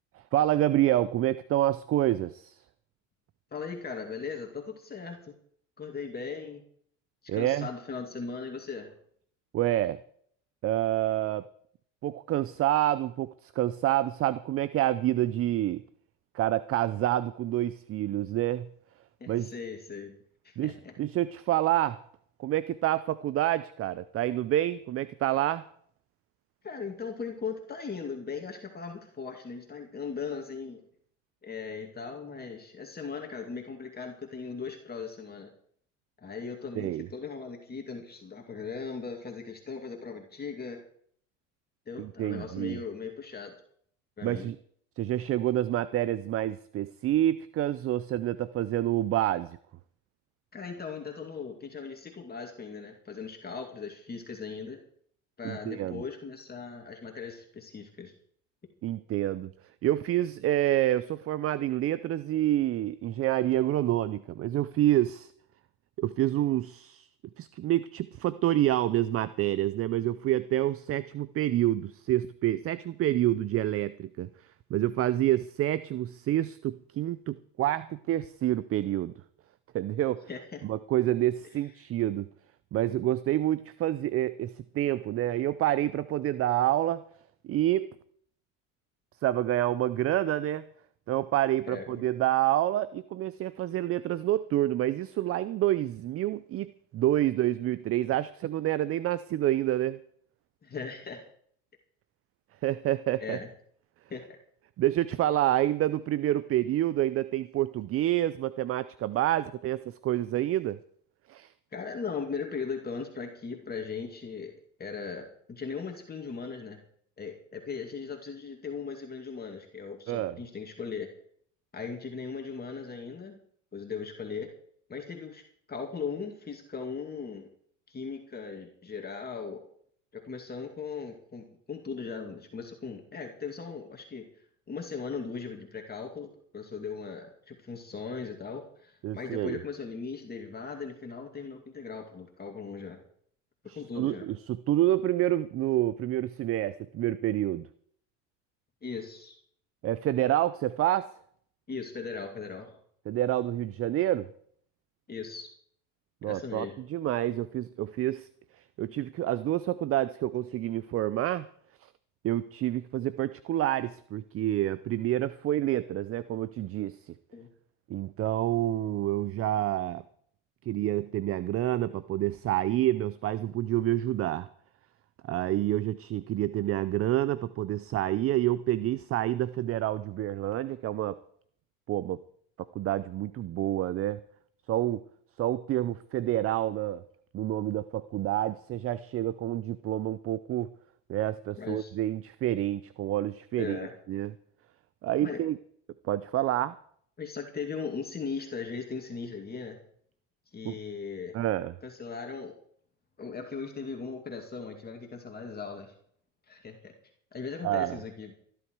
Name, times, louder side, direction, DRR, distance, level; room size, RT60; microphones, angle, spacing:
voice 1, 0.3-2.6 7.3-7.7 9.5-10.0 10.6-11.5 12.0-15.8 16.3-18.7 19.3-19.5 20.6-22.0 22.4-25.6 36.8-37.1 42.0-42.8 44.2-44.6 45.0-49.6 55.4-56.0 58.8-59.5 59.8-65.3 66.0-67.1 67.4-74.3 74.7-79.1 79.7-80.3 80.6-82.3 82.7-87.0 87.4-87.9 89.2-90.7 91.1-96.7 96.9-100.0 102.6-103.4 104.8-110.8 111.3-111.5 120.1-120.4 139.0-139.6 143.7-147.7 149.8-151.1 153.1-154.3 156.2-158.3 158.8-161.5 162.2-167.0 167.9-170.0 170.7-174.5 175.3-181.2 181.9-182.2 182.7-184.2 184.7-185.0 185.4-187.0 187.3-190.7 191.1-193.8 194.1-194.3 195.0-195.6 196.0-196.8 200.6-200.8 201.3-201.7 207.6-208.0, right 14 dB, 40° right, 17 dB, 0.5 m, -28 dB
voice 2, 3.5-5.3 5.8-6.6 7.3-8.9 19.2-20.2 20.4-20.9 26.6-30.9 31.4-35.5 36.2-40.8 41.9-43.6 44.2-44.5 50.5-54.8 55.4-58.1 80.3-80.6 91.7-92.0 100.6-101.2 103.2-103.5 104.1-104.4 111.7-114.5 114.8-116.8 117.2-121.1 121.7-123.4 123.7-124.5 124.9-125.4 125.7-127.5 127.9-129.6 130.1-134.3 134.7-143.0 143.7-144.3 148.8-149.4 151.7-152.8 155.1-155.5 156.2-156.8 167.3-167.5 191.6-191.9 193.6-193.9 195.2-195.4 197.2-199.8 200.5-201.3 201.8-202.5 203.2-205.9 206.5-206.9 207.3-208.3, left 5 dB, 25° left, 2 dB, 2.5 m, -38 dB
19.0 x 11.5 x 4.7 m, 0.63 s
supercardioid pair, 95°, 37 cm